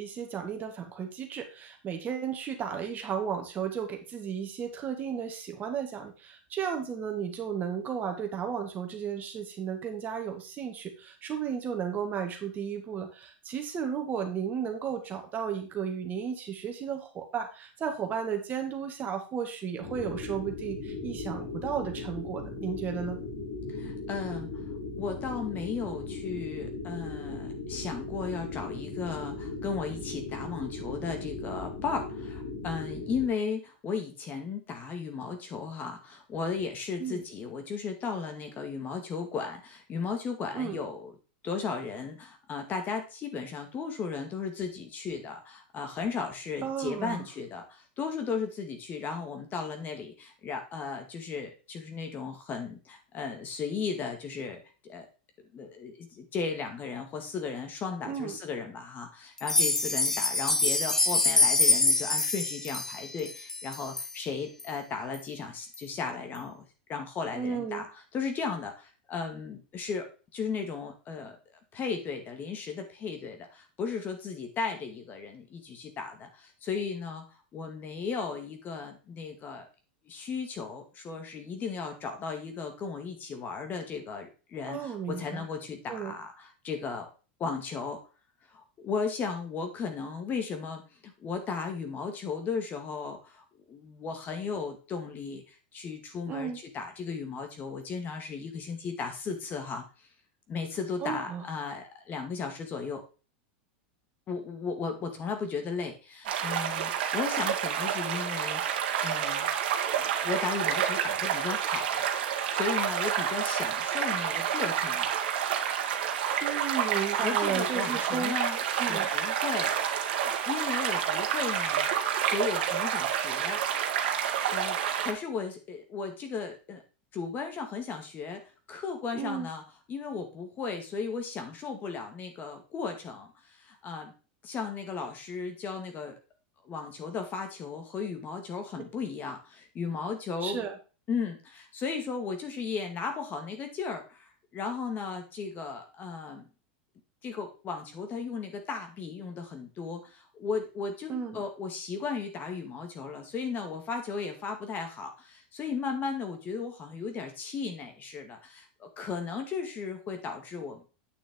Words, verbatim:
一些奖励的反馈机制，每天去打了一场网球，就给自己一些特定的喜欢的奖励。这样子呢，你就能够啊，对打网球这件事情呢更加有兴趣，说不定就能够迈出第一步了。其次，如果您能够找到一个与您一起学习的伙伴，在伙伴的监督下，或许也会有说不定意想不到的成果的。您觉得呢？呃，我倒没有去呃想过要找一个跟我一起打网球的这个伴儿。嗯，因为我以前打羽毛球哈，我也是自嗯己，我就是到了那个羽毛球馆，羽毛球馆嗯有多少人，呃，大家基本上多数人都是自己去的，呃，很少是结伴哦去的，多数都是自己去。然后我们到了那里，然呃，就是就是那种很呃随意的，就是呃。呃，这两个人或四个人双打就是嗯四个人吧哈，然后这四个人打，然后别的后边来的人呢就按顺序这样排队，然后谁呃打了几场就下来，然后让后来的人嗯打，都是这样的。嗯，是就是那种呃配对的，临时的配对的，不是说自己带着一个人一起去打的。所以呢，我没有一个那个需求，说是一定要找到一个跟我一起玩儿的这个人，哦，我才能明白。够去嗯打这个网球。我想，我可能为什么我打羽毛球的时候，我很有动力去出门儿嗯，去打这个羽毛球。我经常是一个星期打四次哈，每次都打哦，啊两个小时左右。我我我我从来不觉得累。嗯，我想可能是因为，嗯，我打羽毛球打得比较好，所以呢，我比较享受那个过程。嗯，明白了，而这个就是说网球呢，我嗯不会，因为我不会呢，所以我很想学。呃，可是我呃我这个呃主观上很想学，客观上嗯呢，因为我不会，所以我享受不了那个过程。呃，像那个老师教那个网球的发球和羽毛球很不一样，羽毛球，是，嗯，所以说我就是也拿不好那个劲儿。然后呢，这个呃，这个网球它用那个大臂用的很多，我我就嗯呃我习惯于打羽毛球了，所以呢，我发球也发不太好，所以慢慢的我觉得我好像有点儿气馁似的，呃可能这是会导致我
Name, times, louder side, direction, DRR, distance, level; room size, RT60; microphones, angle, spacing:
voice 1, 0.0-23.2 37.0-37.2 40.5-40.8 46.6-47.3 58.0-58.4 67.3-67.9 84.7-85.5 85.9-86.1 96.3-96.6 101.0-101.4 116.4-118.4 118.8-119.1 129.1-129.5 140.4-140.7 151.1-151.4, right 7 dB, 30° right, 4 dB, 1.8 m, -34 dB
sound 1, 19.8-33.3, left 3 dB, 70° left, 3.9 m, -38 dB
voice 2, 23.7-24.5 25.0-41.1 41.4-54.6 54.9-55.1 55.5-67.8 68.1-70.1 70.3-71.4 71.7-79.7 80.1-87.1 87.4-88.0 88.5-100.1 100.5-103.0 104.3-109.5 109.8-112.1 112.5-115.1 117.2-118.6 118.9-119.7 120.2-121.9 122.2-123.6 124.5-126.8 127.1-128.4 128.7-129.6 129.9-134.1 134.4-136.1 136.6-140.6 141.1-146.5 147.2-160.9, left 5 dB, 30° left, 5 dB, 2.0 m, -36 dB
sound 2, 59.4-64.1 64.6-64.7 65.1-65.2 65.7-65.8, left 2 dB, 10° left, 0.7 m, -25 dB
sound 3, 106.3-125.1, right 9 dB, 75° right, 1.6 m, -29 dB
8.9 x 6.4 x 3.8 m, 0.34 s
hypercardioid pair, 120°, 6 cm